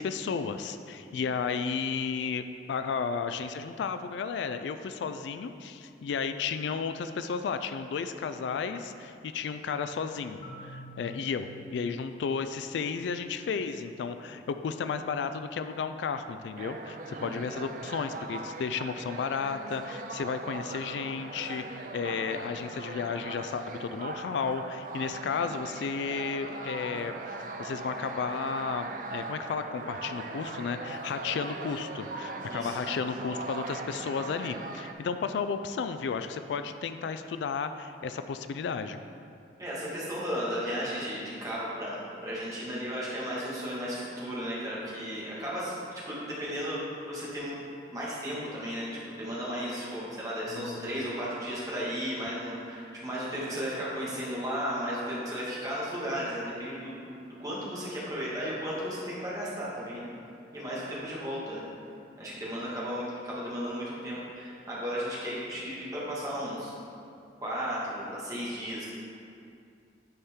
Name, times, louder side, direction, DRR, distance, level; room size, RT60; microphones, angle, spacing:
voice 1, 0.0-27.1 27.6-39.0 50.5-51.0 52.2-52.3, left 5 dB, 75° left, 10 dB, 0.3 m, -33 dB
Marimba xylophone, 10.4-14.3, left 2 dB, 25° left, 0.9 m, -50 dB
sound 1, 16.5-34.9, right 3 dB, 45° right, 0.4 m, -40 dB
voice 2, 39.6-47.5 47.9-60.1 60.5-61.6 62.2-66.7 67.4-68.8, equal, 20° right, -8 dB, 1.6 m, -35 dB
10.0 x 4.3 x 3.6 m, 2.5 s
head